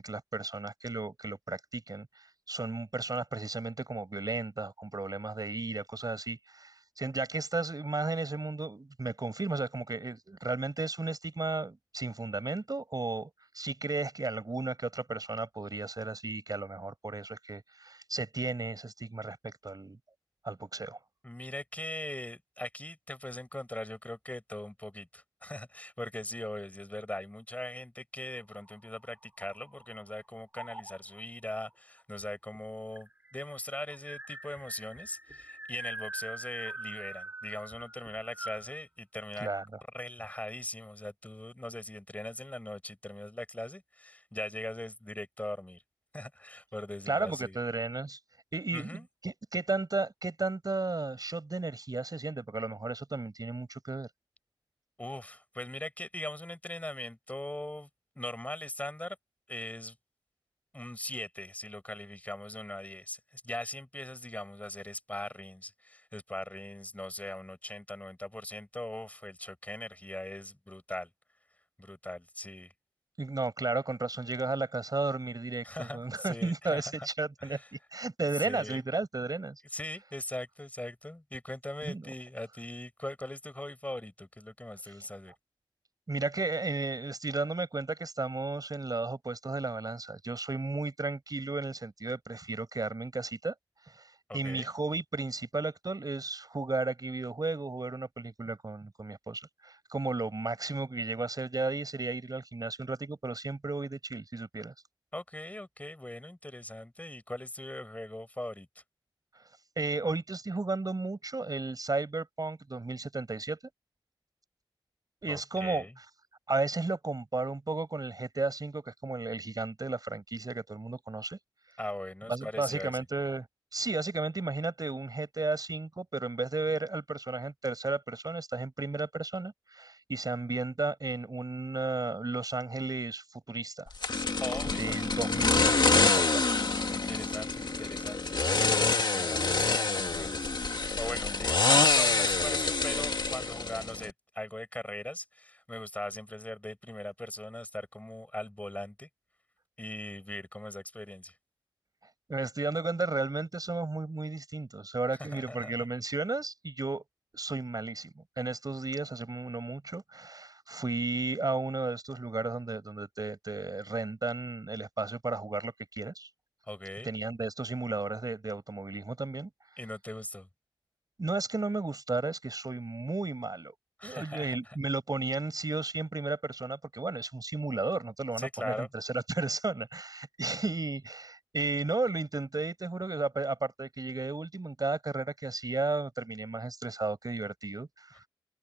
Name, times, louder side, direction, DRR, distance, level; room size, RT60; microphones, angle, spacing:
voice 1, 0.0-13.3 13.5-20.0 20.4-21.0 39.4-39.6 47.1-48.2 48.5-54.1 73.2-79.6 81.8-82.1 86.1-93.5 93.8-104.7 109.8-113.6 115.2-115.9 116.5-121.4 122.3-123.5 123.7-133.9 134.8-136.5 152.3-157.0 157.3-166.3 167.0-169.5 171.2-173.7 174.0-188.2, right 3 dB, 45° right, 7.2 m, -34 dB
voice 2, 21.2-39.5 39.9-45.8 46.1-47.6 48.7-49.1 55.0-57.9 58.2-59.2 59.5-60.0 60.7-71.1 71.8-72.7 75.6-77.1 77.4-77.7 78.3-78.8 79.7-85.3 94.3-94.7 105.1-108.7 115.3-115.9 121.8-123.0 134.4-135.1 136.9-149.1 149.8-151.4 155.1-155.9 166.7-167.1 169.8-170.5 174.0-174.8 178.4-178.9 188.1-188.3, left 1 dB, 15° left, 5.6 m, -40 dB
sound 1, 28.5-30.0 30.5-31.2 32.2-32.3 32.5-32.6 33.0-38.7, right 2 dB, 20° right, 2.9 m, -44 dB
sound 2, 134.0-144.1, left 3 dB, 55° left, 1.9 m, -27 dB
open air
wide cardioid pair, 60°, 9 cm